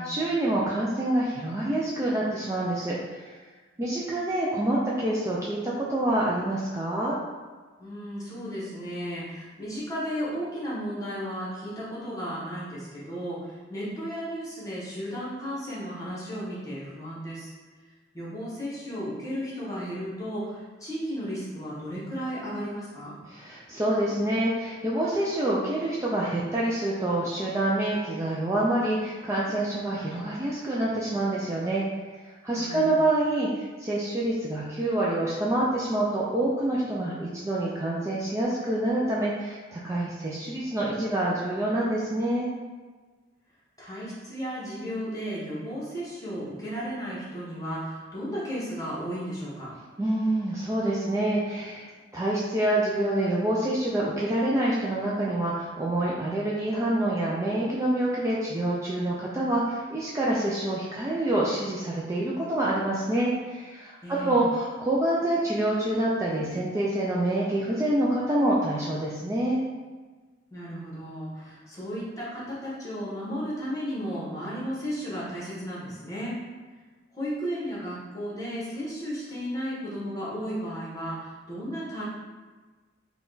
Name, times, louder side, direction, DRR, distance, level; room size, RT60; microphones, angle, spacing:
voice 1, 0.0-3.4 3.8-7.2 23.3-31.9 32.2-42.5 50.0-51.9 52.1-69.6, right 1 dB, 15° right, -6 dB, 0.3 m, -27 dB
voice 2, 7.8-17.5 18.1-23.1 32.5-32.9 43.8-49.7 64.0-64.4 70.5-76.4 77.1-82.0, equal, 20° left, -7 dB, 1.1 m, -34 dB
3.8 x 2.3 x 3.9 m, 1.4 s
head